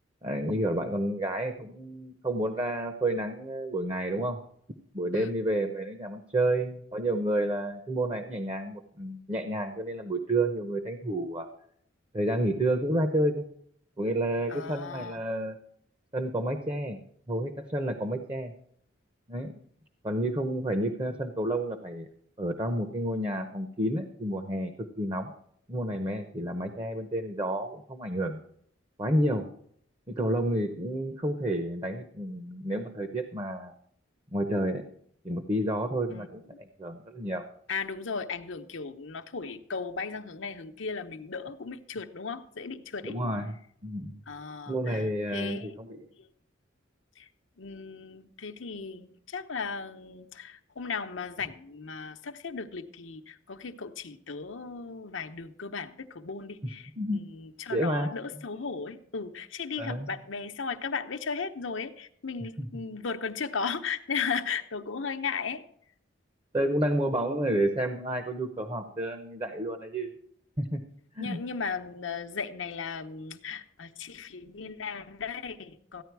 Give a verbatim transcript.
Đấy, như kiểu bạn con gái cũng không muốn ra phơi nắng buổi ngày đúng không? Buổi đêm Ừ. đi về về đến nhà vẫn chơi. Có nhiều người là cái môn này cũng nhẹ nhàng một nhẹ nhàng cho nên là buổi trưa nhiều người tranh thủ à, thời gian nghỉ trưa cũng ra chơi thôi. Bởi vì là cái sân này À. là sân có mái che, hầu hết các sân là có mái che. Đấy. Còn như không phải như sân cầu lông là phải ở trong một cái ngôi nhà phòng kín ấy, thì mùa hè cực kỳ nóng. Mùa này mẹ chỉ là mái che bên trên gió cũng không ảnh hưởng quá nhiều. Như cầu lông thì cũng không thể đánh ừ, nếu mà thời tiết mà ngoài trời ấy, chỉ một tí gió thôi nhưng mà cũng sẽ ảnh hưởng rất là nhiều. À đúng rồi, ảnh hưởng kiểu nó thổi cầu bay sang hướng này hướng kia là mình đỡ cũng bị trượt đúng không? Dễ bị trượt Đúng ấy. rồi. Ừ. Ờ, Môn này ờ, thế thì không bị. ừm, thế thì chắc là hôm nào mà rảnh mà sắp xếp được lịch thì có khi cậu chỉ tớ vài đường cơ bản pickleball đi. Ừm, cho Dễ nó mà. đỡ xấu hổ ấy. Ừ, chứ đi gặp Ờ, bạn bè xong rồi các bạn biết chơi hết rồi ấy. Mình ừm, vợt còn chưa có nên là tớ cũng hơi ngại ấy. tôi cũng đang mua bóng để xem ai có nhu cầu học tôi dạy luôn đấy chứ. nhưng nhưng mà ờ, dạy này là ừm, ờ, chi phí như nào đây, có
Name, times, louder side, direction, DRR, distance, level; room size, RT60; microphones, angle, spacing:
voice 1, 0.2-4.4 4.9-11.5 12.1-13.5 14.0-15.6 16.1-17.0 17.3-18.5 19.3-19.5 20.0-22.1 22.4-25.3 25.7-28.4 29.0-29.5 30.1-33.7 34.3-34.8 35.2-37.5 43.0-43.6 43.8-44.2 44.7-46.0 57.0-57.2 57.7-58.1 59.8-60.1 66.5-70.1 70.6-70.8 71.2-71.4, right 1 dB, 25° right, 7 dB, 0.8 m, -30 dB
voice 2, 14.5-15.2 36.1-36.6 37.7-43.2 44.3-45.7 47.2-47.3 47.6-65.6 71.2-76.0, left 5 dB, 75° left, 7 dB, 0.8 m, -36 dB
14.5 x 10.0 x 4.7 m, 0.66 s
head